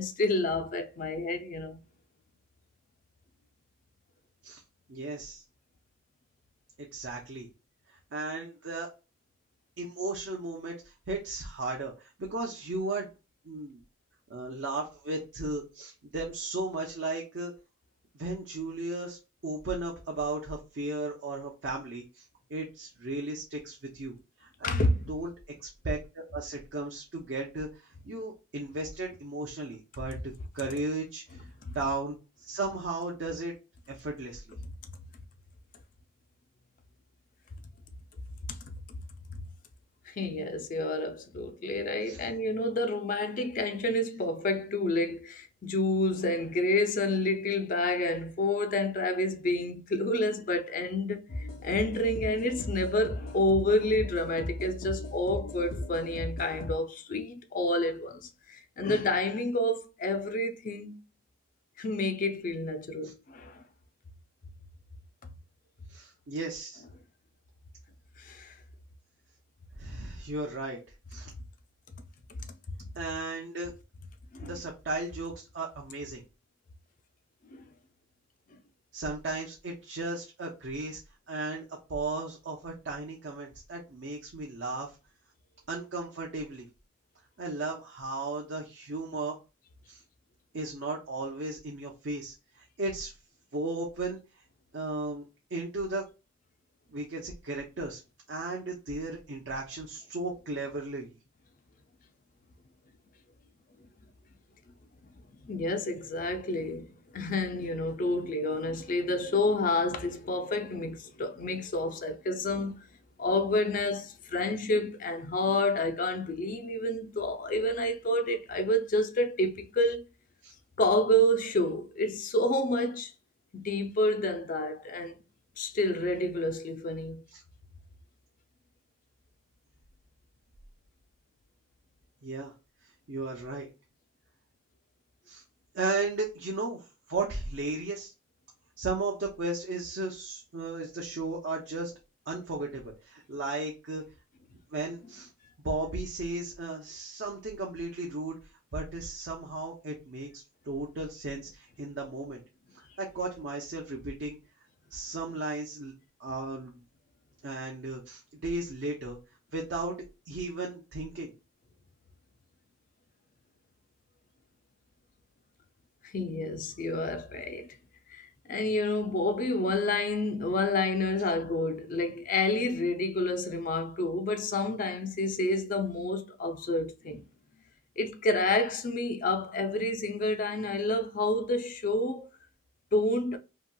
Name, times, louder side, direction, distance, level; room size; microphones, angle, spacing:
voice 1, 0.0-1.8 24.6-25.1 31.6-31.8 38.5-38.6 40.1-61.0 61.8-63.6 68.2-68.5 74.3-74.5 77.5-77.6 105.4-106.9 107.1-112.8 113.2-120.0 120.8-123.1 123.5-125.2 125.6-127.2 166.0-167.8 168.1-177.3 178.0-182.3 182.9-183.4, left 1 dB, 40° left, 0.4 m, -29 dB
voice 2, 4.9-5.4 6.8-7.5 7.9-8.9 9.8-13.1 13.5-13.8 14.3-17.5 18.1-22.2 22.5-24.1 24.4-25.3 25.6-31.5 31.7-33.5 33.9-34.6 42.0-42.2 63.0-63.1 65.9-66.8 69.8-70.8 71.1-71.3 73.0-73.7 74.4-76.2 78.9-81.0 81.3-84.9 85.7-86.7 87.4-89.4 89.9-90.0 90.5-93.1 93.5-94.2 94.7-95.2 95.5-96.0 96.9-98.0 98.3-101.1 120.4-120.5 132.2-132.5 133.1-133.7 135.3-135.4 135.7-136.8 137.1-138.1 138.8-141.9 142.3-144.0 144.7-145.3 145.6-148.3 148.7-152.4 153.0-154.4 154.9-155.9 156.2-156.8 157.4-159.2 159.5-160.0 160.3-161.3, right 2 dB, 60° right, 0.5 m, -35 dB
sound 1, 51.3-56.8, left 1 dB, 85° left, 0.6 m, -38 dB
2.8 x 2.8 x 2.2 m
head